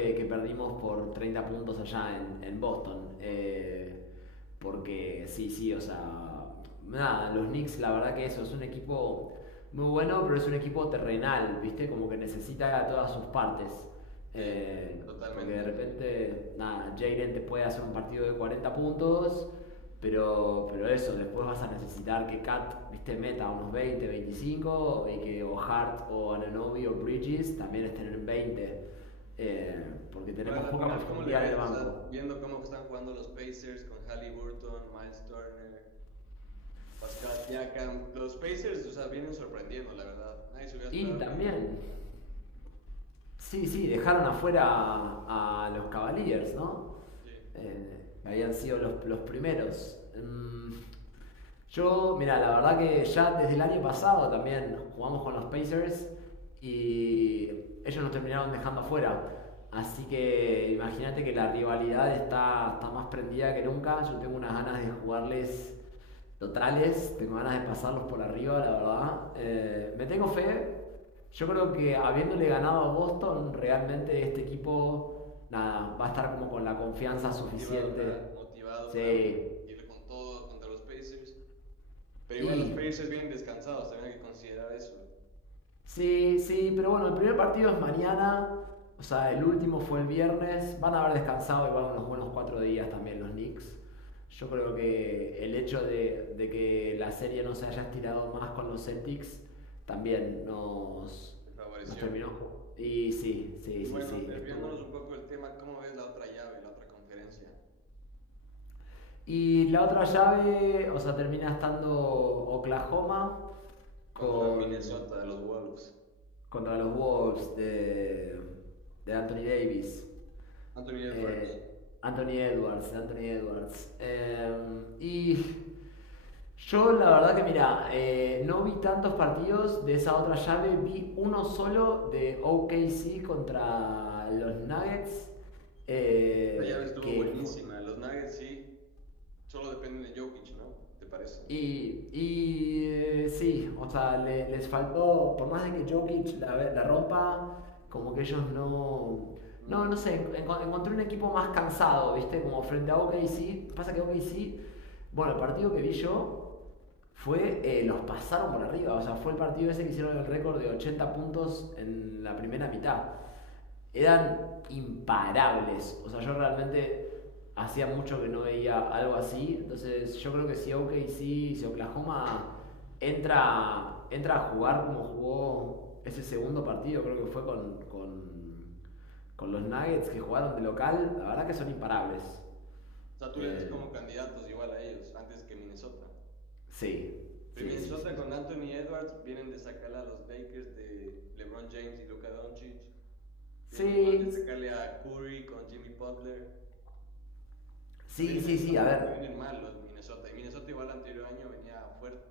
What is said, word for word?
que perdimos por treinta puntos allá en, en Boston. Eh, porque sí, sí, o sea, nada, los Knicks, la verdad que eso, es un equipo muy bueno, pero es un equipo terrenal, ¿viste? Como que necesita todas sus partes. Eh, Totalmente. Porque de repente, nada, Jaylen te puede hacer un partido de cuarenta puntos, pero, pero eso, después vas a necesitar que Cat, ¿viste? Meta unos veinte, veinticinco, y que o Hart o Anunoby o Bridges también estén en veinte. Eh, porque tenemos bueno, poca profundidad en el banco. Viendo cómo están jugando los Pacers con Haliburton, Miles Turner, Pascal Siakam, los Pacers, o sea, vienen sorprendiendo, la verdad. Nadie se hubiera esperado. Y también, sí, sí, dejaron afuera a, a los Cavaliers, ¿no? Sí. Eh, habían sido los, los primeros. Mm, yo, mira, la verdad que ya desde el año pasado también jugamos con los Pacers y ellos nos terminaron dejando afuera. Así que imagínate que la rivalidad está, está más prendida que nunca. Yo tengo unas ganas de jugarles totales, tengo ganas de pasarlos por arriba, la verdad. Eh, me tengo fe. Yo creo que habiéndole ganado a Boston, realmente este equipo nada, va a estar como con la confianza suficiente. Motivado, motivado sí. Para ir con todo contra los Pacers. Pero igual y... los Pacers vienen descansados, también hay que considerar eso. Sí, sí, pero bueno, el primer partido es mañana. O sea, el último fue el viernes. Van a haber descansado igual unos buenos cuatro días también los Knicks. Yo creo que el hecho de, de que la serie no se haya estirado más con los Celtics también nos, nos terminó. Y sí, sí, y sí. Bueno, sí, desviándonos un poco del tema, ¿cómo ves la otra llave, la otra conferencia? Y la otra llave, o sea, termina estando Oklahoma con Minnesota de los Wolves. Contra los Wolves de, de Anthony Davis. Anthony Edwards. Eh, Anthony Edwards, Anthony Edwards. Eh, y yo la verdad que mira, eh, no vi tantos partidos de esa otra llave, vi uno solo de O K C contra los Nuggets. Eh, la llave estuvo que, buenísima, los Nuggets sí, solo dependen de Jokic, ¿no? ¿Te parece? Y, y eh, sí, o sea, le, les faltó, por más de que Jokic la, la rompa, como que ellos no... No, no sé, encontré un equipo más cansado, ¿viste? Como frente a O K C. Pasa que O K C, bueno, el partido que vi yo fue, eh, los pasaron por arriba. O sea, fue el partido ese que hicieron el récord de ochenta puntos en la primera mitad. Eran imparables. O sea, yo realmente hacía mucho que no veía algo así. Entonces, yo creo que si O K C, si Oklahoma entra, entra a jugar como jugó ese segundo partido, creo que fue con... con Con los Nuggets que jugaron de local, la verdad que son imparables. O sea, tú eh, eres como candidatos igual a ellos, antes que Minnesota. Sí. Pero sí, Minnesota sí, sí. Con Anthony Edwards vienen de sacarle a los Lakers de LeBron James y Luka Doncic. Sí. De sacarle a Curry con Jimmy Butler. Sí, vienen, sí, sí, a ver. Vienen mal los Minnesota. Y Minnesota igual el anterior año venía fuerte.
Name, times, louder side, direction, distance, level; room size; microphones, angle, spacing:
voice 1, 0.0-4.0 4.6-9.2 9.7-13.7 14.3-15.0 15.3-19.4 20.0-28.8 29.4-31.9 40.9-41.8 43.4-46.8 47.5-48.0 48.2-50.8 51.7-56.1 56.6-57.6 57.8-59.2 59.7-65.6 66.4-70.7 71.3-75.0 75.5-78.1 78.9-79.4 82.4-82.7 85.9-88.5 89.0-93.7 94.3-99.3 99.9-101.3 101.9-102.5 102.8-104.7 109.3-113.3 114.2-115.0 116.5-118.5 119.1-119.9 121.1-121.5 122.0-125.6 126.6-135.2 135.9-136.8 137.0-137.5 141.5-147.4 147.9-149.3 149.7-154.5 155.1-156.4 157.2-163.0 163.9-164.4 164.7-167.0 167.6-172.5 173.0-175.7 176.1-178.7 179.4-182.3 183.4-183.8 186.7-187.1 187.6-188.0 193.7-194.3 198.1-199.1, left 3 dB, 70° left, 0.3 m, -30 dB
voice 2, 15.1-15.7 30.4-35.9 37.0-42.1 47.2-47.5 77.1-79.2 79.7-81.3 82.3-85.1 101.5-102.2 103.8-107.5 114.2-115.9 120.7-121.5 136.6-138.7 139.5-140.7 141.0-141.5 149.6-150.0 174.2-174.8 183.2-186.1 187.6-192.8 193.7-194.1 194.5-196.5 198.2-202.2, right 3 dB, 80° right, 0.3 m, -40 dB
4.1 x 2.1 x 2.4 m
head